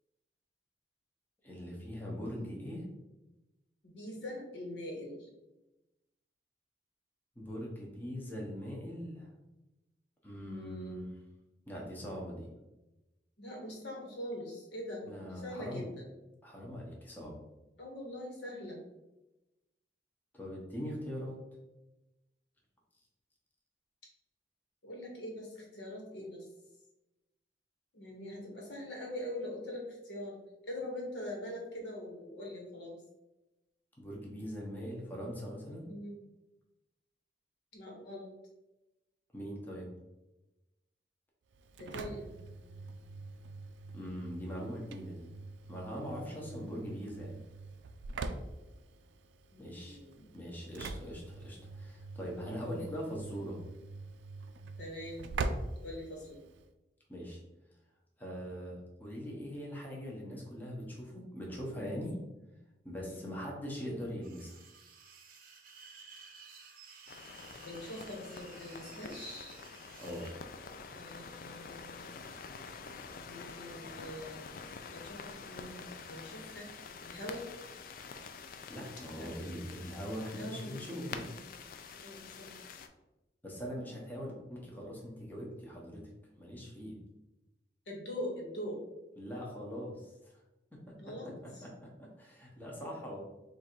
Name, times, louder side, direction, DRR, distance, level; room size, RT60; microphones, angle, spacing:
voice 1, 1.4-2.8 7.4-9.3 10.2-11.1 11.7-12.5 15.1-15.9 16.4-17.3 20.3-21.4 34.0-35.9 39.3-39.9 43.9-45.3 45.7-47.4 49.6-50.0 50.3-53.6 57.1-57.4 58.2-62.2 62.8-64.6 70.0-70.3 78.7-81.3 83.4-86.0 86.4-87.0 89.2-90.4 90.9-91.0 91.4-93.2, equal, 10° left, -3 dB, 0.8 m, -41 dB
voice 2, 3.8-5.3 10.4-11.0 13.4-16.1 17.8-18.8 24.8-26.5 27.9-30.4 30.6-32.9 35.8-36.2 37.7-38.3 41.8-42.3 46.3-46.7 49.5-50.3 54.8-55.2 55.8-56.4 62.9-63.3 67.6-69.6 70.9-72.2 73.1-74.5 74.9-76.7 77.0-77.5 79.1-79.3 80.2-81.3 82.0-82.8 87.9-88.8 90.9-91.7, left 1 dB, 80° left, -1 dB, 1.2 m, -43 dB
Engine / Slam, 41.5-56.7, right 3 dB, 90° right, 0.4 m, -44 dB
sound 1, 64.2-70.4, right 5 dB, 50° right, 0.6 m, -54 dB
sound 2, 67.1-82.9, left 5 dB, 50° left, 0.3 m, -47 dB
3.7 x 2.5 x 4.4 m, 0.99 s
head